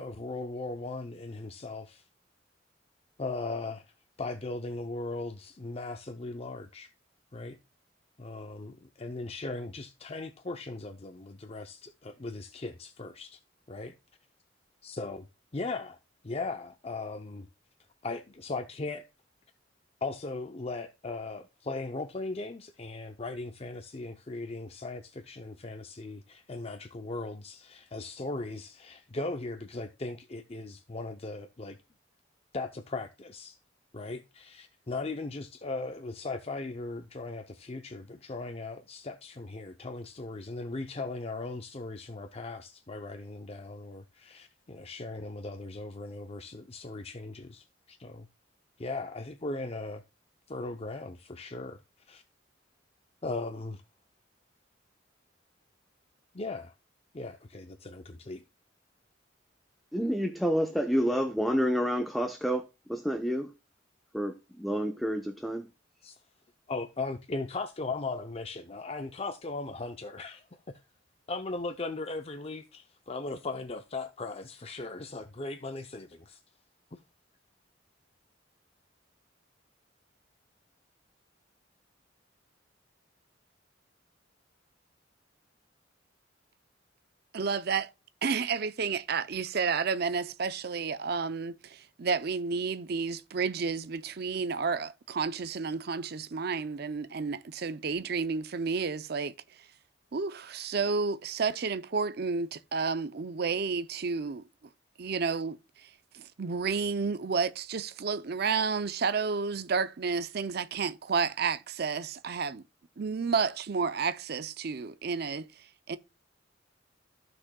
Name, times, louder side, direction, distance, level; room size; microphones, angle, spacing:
voice 1, 0.0-2.1 3.2-3.9 4.2-6.9 7.3-7.6 8.2-13.4 13.7-13.9 14.8-15.3 15.5-16.0 16.2-17.5 18.0-19.0 20.0-31.8 32.5-33.6 33.9-48.3 48.8-50.0 50.5-51.8 52.1-52.2 53.2-53.8 56.3-56.7 57.1-58.4 66.0-66.2 66.7-70.8 71.3-76.4 76.9-77.0, left 3 dB, 30° left, 0.6 m, -38 dB
voice 2, 59.9-62.6 62.9-63.5 64.1-65.6, equal, ahead, 0.8 m, -29 dB
voice 3, 87.3-87.9 88.2-99.3 100.1-104.4 105.0-105.6 106.1-112.6 113.0-115.5 115.9-116.0, right 5 dB, 55° right, 0.5 m, -31 dB
14.5 x 6.1 x 2.2 m
head